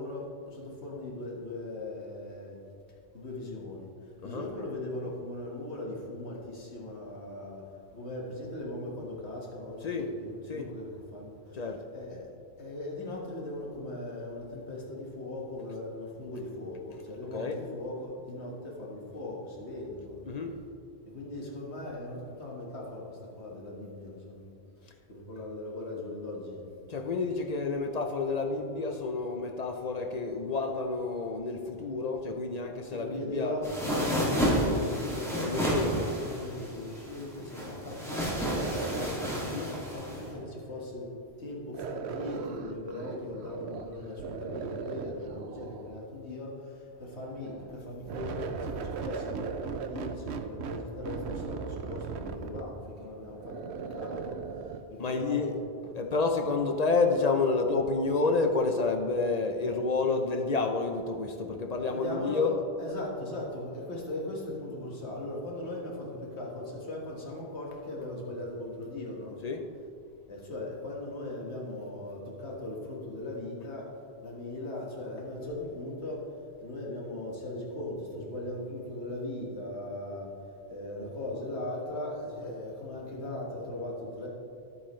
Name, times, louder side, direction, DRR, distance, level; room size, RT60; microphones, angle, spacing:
voice 1, 0.0-2.6 3.1-3.9 4.2-7.6 7.9-11.6 11.9-12.3 12.6-20.2 21.1-24.5 25.1-26.6 32.8-39.2 39.6-41.1 41.4-55.6 59.6-59.7 61.9-62.5 62.8-69.4 70.3-73.9 74.2-76.3 76.6-80.3 80.7-84.3, left 1 dB, 85° left, -3 dB, 1.9 m, -39 dB
voice 2, 9.8-10.1 10.5-10.7 11.5-11.8 17.3-17.6 20.2-20.6 26.9-33.6 35.4-36.2 39.4-39.7 55.0-62.5 69.4-69.7, left 3 dB, 50° left, 5 dB, 0.6 m, -29 dB
sound 1, 33.6-40.3, equal, 5° left, 2.1 m, -31 dB
sound 2, 38.3-41.1 41.7-43.9 44.2-46.0 47.0-54.8, right 6 dB, 85° right, 0.9 m, -38 dB
11.0 x 8.6 x 3.1 m, 2.5 s
omnidirectional pair, 1.1 m